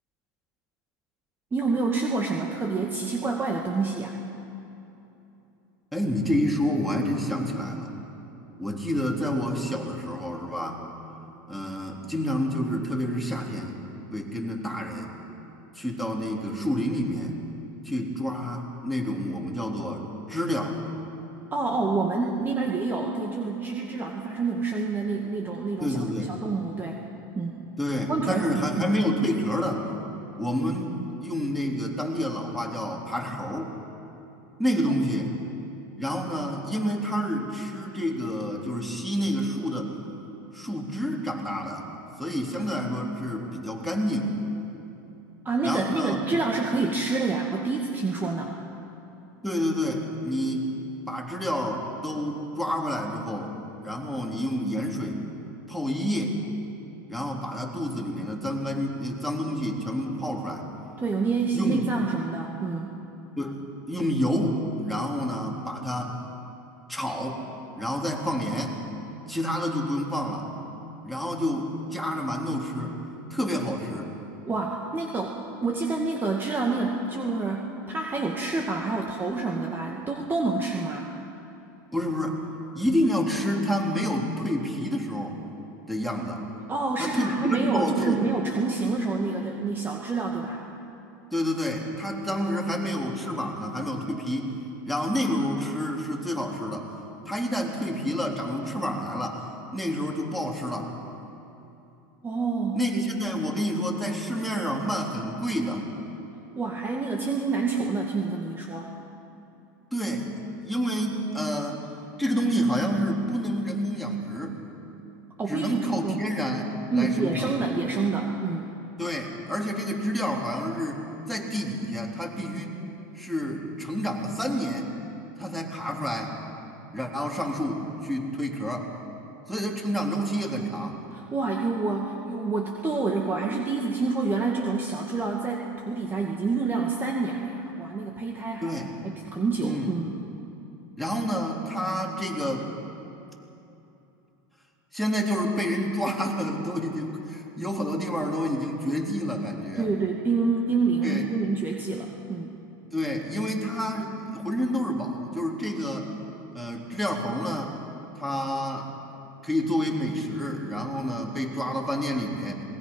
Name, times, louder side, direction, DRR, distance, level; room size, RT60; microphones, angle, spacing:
voice 1, 1.5-4.2 21.5-26.0 26.4-27.0 27.3-27.6 28.1-28.9 45.5-48.6 61.0-62.9 74.5-81.1 86.7-90.7 102.2-102.8 106.6-108.9 115.4-116.3 116.9-118.7 131.1-140.1 149.8-152.5, right 4 dB, 20° right, 0 dB, 2.0 m, -28 dB
voice 2, 5.9-8.0 8.6-10.9 11.5-13.8 14.1-15.1 15.7-17.4 17.8-20.8 25.8-26.3 27.8-29.9 30.4-33.7 34.6-35.3 36.0-39.9 40.5-41.9 42.2-44.3 45.6-46.4 49.4-50.6 51.1-53.5 53.8-55.2 55.7-56.4 57.1-60.8 61.5-61.8 63.4-66.2 66.9-67.4 67.8-68.8 69.3-70.5 71.0-72.9 73.3-74.1 81.9-82.4 82.8-85.4 85.9-86.4 87.0-88.2 91.3-94.6 94.8-96.9 97.3-99.4 99.7-100.9 102.7-105.9 109.9-110.4 110.6-111.8 112.2-114.6 115.5-117.5 119.0-121.0 121.3-122.8 123.1-124.9 125.4-126.3 126.9-128.9 129.5-131.0 138.6-139.0 139.6-140.0 141.0-142.7 144.9-149.9 151.0-151.3 152.9-156.1 156.5-157.7 158.2-158.9 159.4-162.6, equal, ahead, -1 dB, 3.5 m, -29 dB
26.5 x 21.0 x 5.6 m, 2.9 s
supercardioid pair, 115°, 11 cm